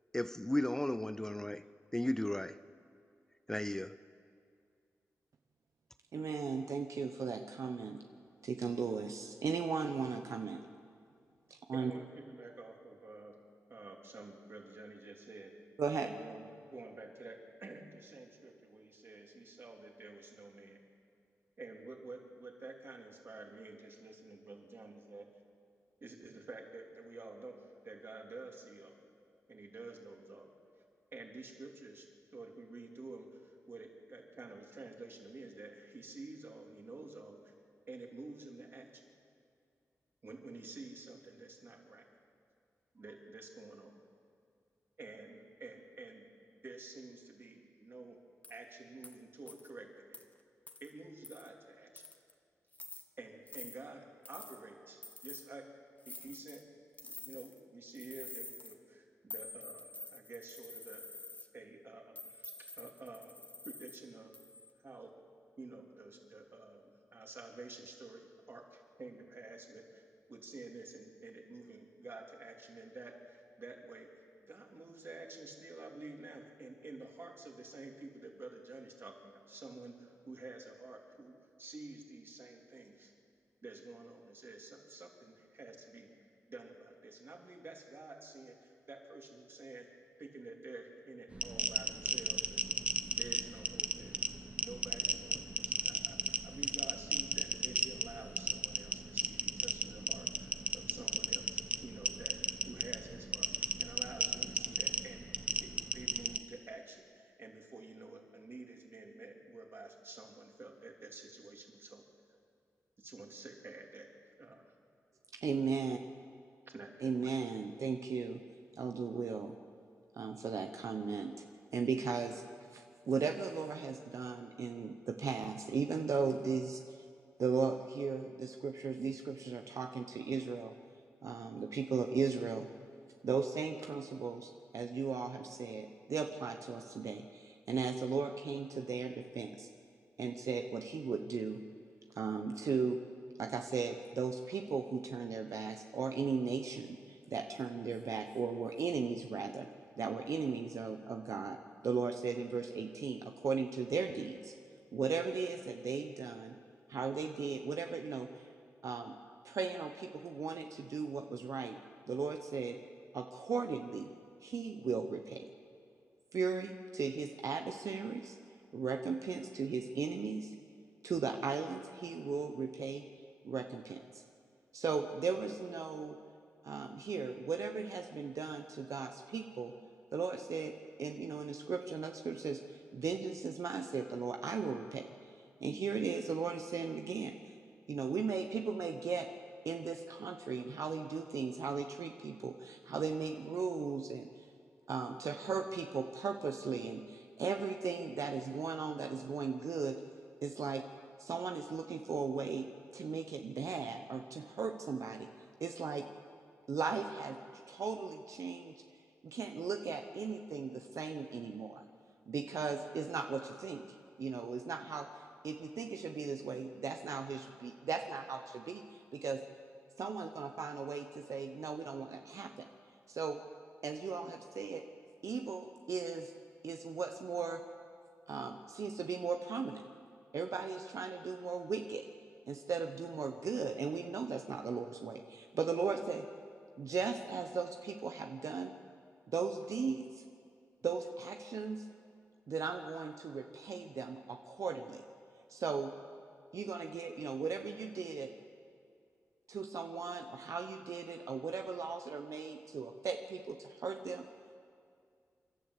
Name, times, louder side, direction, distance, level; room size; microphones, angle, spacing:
voice 1, 0.1-1.6 1.9-2.6 3.5-4.0, left 1 dB, 10° left, 0.5 m, -34 dB
voice 2, 6.1-8.0 8.4-10.6 11.5-11.9 15.8-16.1 115.4-116.0 117.0-118.4 118.8-119.5 120.1-121.3 121.7-122.4 122.7-127.0 127.4-130.7 131.2-132.7 133.2-139.7 140.2-141.6 142.1-143.0 143.4-149.7 150.0-151.6 151.8-154.5 154.9-156.6 156.9-158.5 158.8-159.2 159.4-161.8 162.1-162.8 163.1-164.1 164.4-165.4 166.3-168.4 168.7-170.5 171.0-173.0 173.4-174.2 174.7-176.2 176.6-179.7 180.1-180.7 181.0-187.3 187.9-189.3 189.6-194.5 194.9-200.0 200.4-200.8 201.2-202.7 202.9-205.3 205.6-206.1 206.7-208.7 209.2-211.8 212.3-219.4 220.0-222.7 223.1-223.4 223.8-224.8 225.2-226.3 226.6-227.6 228.3-229.8 230.3-232.0 232.5-236.3 236.8-238.7 239.3-240.2 240.8-241.8 242.5-245.0 245.5-245.9 246.5-248.3 249.5-254.3, right 5 dB, 70° right, 1.0 m, -37 dB
voice 3, 11.7-13.4 13.7-15.5 16.0-20.8 21.6-25.3 26.0-28.9 29.5-30.5 31.1-32.1 32.3-37.5 37.9-39.1 40.2-42.1 42.9-43.9 45.0-48.2 48.5-50.2 50.8-52.1 53.2-55.6 56.0-56.6 57.0-61.3 61.5-64.4 64.8-65.1 65.6-74.1 74.4-83.1 83.6-86.1 86.5-89.9 90.2-92.7 93.1-94.2 94.6-105.3 105.6-112.4 113.0-114.1 114.4-114.7 116.7-117.3, right 3 dB, 45° right, 3.1 m, -50 dB
sound 1, 48.4-48.6 49.0-49.1 49.5-49.7 50.1-50.2 50.7-50.9 51.2-51.5 52.0-52.3 52.7-53.0 53.5-53.8 54.3-54.6 55.0-55.5 56.0-56.6 57.0-57.6 57.9-58.7 59.3-61.5 62.2-64.0 64.3-64.7, left 2 dB, 30° left, 1.4 m, -48 dB
sound 2, 91.3-106.4, right 2 dB, 20° right, 1.0 m, -36 dB
28.0 x 12.0 x 8.2 m
cardioid pair, 90°, 6 cm